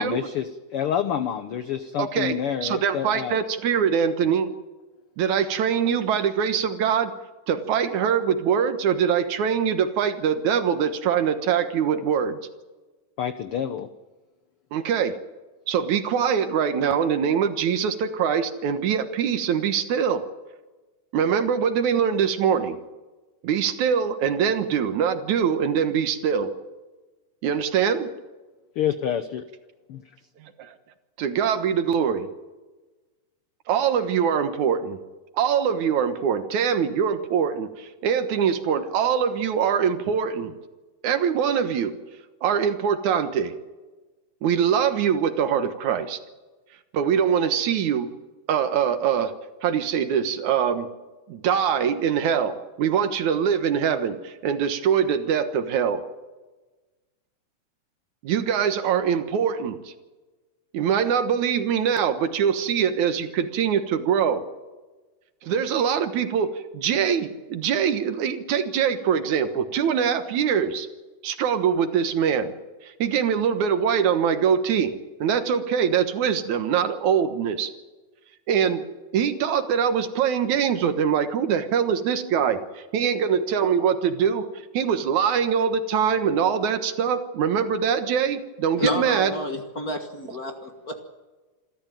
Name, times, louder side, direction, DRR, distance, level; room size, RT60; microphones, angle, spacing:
voice 1, 0.0-3.4 13.2-13.9 28.8-29.5 29.9-30.0, left 9 dB, 75° left, 11 dB, 1.3 m, -28 dB
voice 2, 2.0-4.5 5.2-7.1 7.5-12.4 14.7-15.2 15.7-20.2 21.1-22.8 23.4-26.5 27.4-28.1 30.6-30.7 31.2-32.3 33.7-35.0 35.4-40.5 41.0-41.9 42.4-43.5 44.4-46.2 46.9-48.1 48.5-49.3 49.6-50.9 51.3-56.0 58.2-59.9 60.7-64.4 65.4-70.9 71.2-72.5 72.8-74.9 75.2-77.7 78.5-78.8 79.1-84.5 84.7-89.3, right 7 dB, 70° right, 9 dB, 2.7 m, -23 dB
voice 3, 88.8-91.0, equal, 40° left, 5 dB, 1.6 m, -29 dB
27.0 x 13.5 x 9.1 m, 1.2 s
omnidirectional pair, 3.6 m